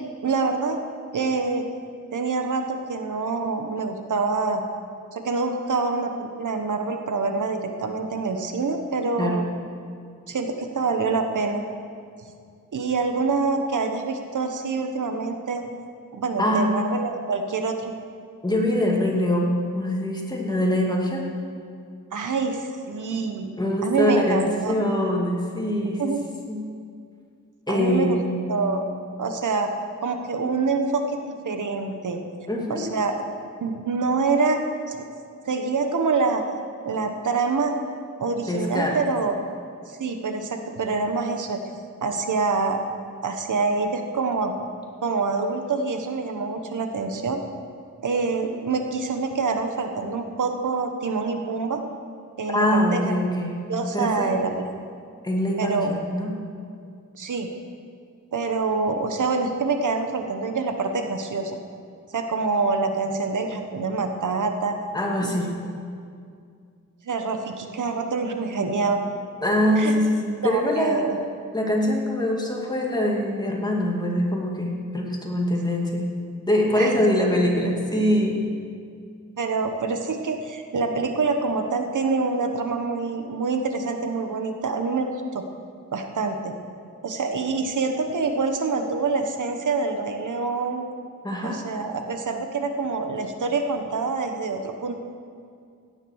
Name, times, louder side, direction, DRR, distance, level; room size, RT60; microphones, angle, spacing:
voice 1, 0.2-0.8 1.1-1.7 2.1-4.6 5.1-9.5 10.3-11.7 12.7-15.6 16.1-17.9 22.1-23.5 23.8-24.8 26.0-26.3 27.7-28.2 28.5-28.8 29.2-29.7 30.0-31.2 31.4-32.2 32.7-33.1 33.6-34.6 34.9-35.0 35.4-36.4 36.8-37.7 38.2-39.4 39.9-41.6 42.0-42.8 43.2-44.5 45.0-47.4 48.0-51.8 52.4-53.2 53.7-54.7 55.6-56.1 57.1-57.5 58.3-61.6 62.1-64.8 65.2-65.5 67.0-69.0 69.8-69.9 70.4-71.3 76.7-77.0 77.3-77.4 79.4-85.4 85.9-86.5 87.0-90.8 91.4-94.9, right 4 dB, 80° right, 5 dB, 1.3 m, -26 dB
voice 2, 18.4-21.3 23.6-26.0 26.5-26.6 27.7-28.3 32.5-32.8 38.5-39.0 52.5-53.5 53.9-54.3 55.2-56.3 64.9-65.5 69.4-71.0 71.5-76.1 76.5-78.4 91.2-91.6, left 1 dB, 15° left, -1 dB, 2.5 m, -23 dB
16.5 x 10.5 x 6.4 m, 2.2 s
wide cardioid pair, 125°, 30 cm